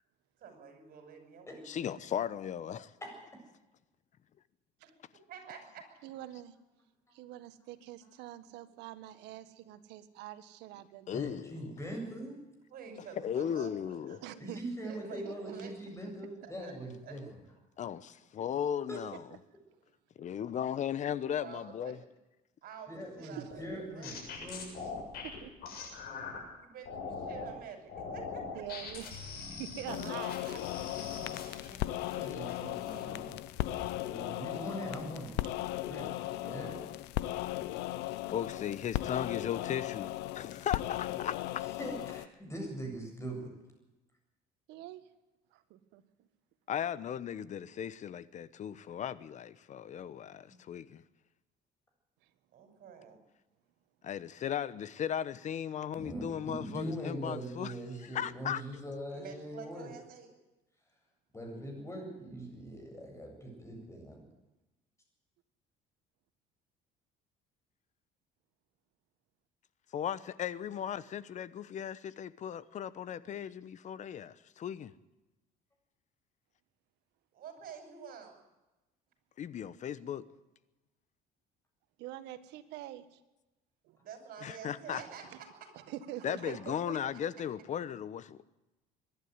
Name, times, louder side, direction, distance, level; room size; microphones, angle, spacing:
voice 1, 0.4-1.6 4.8-5.9 12.7-14.4 14.9-15.8 16.4-16.7 17.0-17.2 21.4-21.9 22.6-24.3 26.6-28.8 30.0-30.6 52.5-53.2 59.1-60.3 77.3-78.4 84.0-85.7 86.4-86.5 87.1-87.2, right 6 dB, 55° right, 6.7 m, -49 dB
voice 2, 1.7-2.9 11.1-11.8 13.2-14.2 17.8-19.2 20.2-22.0 38.3-41.6 46.7-51.0 54.0-57.7 58.1-58.6 69.9-74.9 79.4-80.3 84.4-85.0 86.2-88.5, left 9 dB, 45° left, 1.0 m, -37 dB
voice 3, 6.0-6.5 7.1-11.1 14.2-14.9 15.2-15.3 18.9-19.0 23.2-23.5 25.2-25.5 28.5-30.3 44.7-45.1 45.5-46.0 82.0-83.2 83.8-84.0 85.3-85.4 85.9-86.9 87.2-87.3, right 13 dB, 85° right, 1.6 m, -45 dB
voice 4, 11.1-12.4 14.4-17.4 18.9-19.0 22.9-24.7 32.0-33.4 34.1-35.4 35.8-36.1 36.4-36.8 41.8-43.5 56.0-59.9 61.3-64.2, right 1 dB, 15° left, 7.9 m, -42 dB
sound 1, 23.5-26.4 26.9-27.5 27.9-32.2 32.5-33.1 33.5-33.9, left 5 dB, 65° left, 7.3 m, -42 dB
sound 2, 29.9-42.3, left 16 dB, 85° left, 0.9 m, -37 dB
23.0 x 12.0 x 9.8 m
cardioid pair, 120°, 17 cm